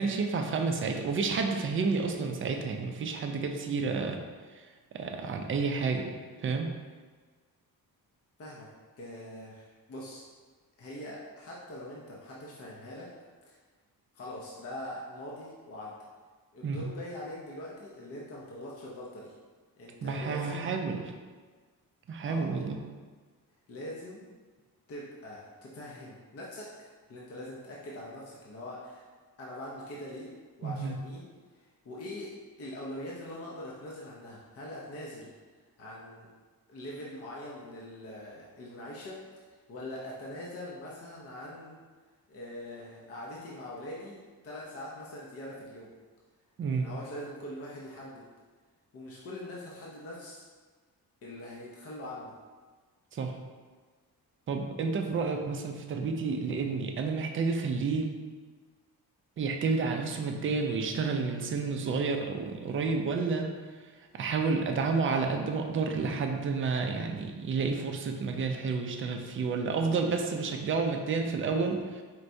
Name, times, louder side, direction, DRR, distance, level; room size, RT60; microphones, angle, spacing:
voice 1, 0.0-4.2 4.9-6.1 6.4-6.7 16.6-16.8 20.0-20.9 22.1-22.8 30.6-30.9 46.6-46.9 53.1-53.3 54.5-58.1 59.4-63.5 64.1-72.0, right 4 dB, 35° right, 4 dB, 0.4 m, -30 dB
voice 2, 9.0-10.2 10.8-13.1 13.5-13.6 14.1-16.0 16.5-19.3 19.8-20.7 22.2-22.6 23.7-24.3 24.9-26.7 27.1-29.0 29.4-30.3 30.6-31.3 31.5-35.3 35.8-36.3 36.7-39.2 39.5-41.8 42.3-45.9 46.7-48.2 48.9-50.5 51.2-52.3, left 1 dB, 40° left, -5 dB, 0.6 m, -42 dB
4.5 x 3.2 x 2.6 m, 1.4 s
cardioid pair, 140°, 37 cm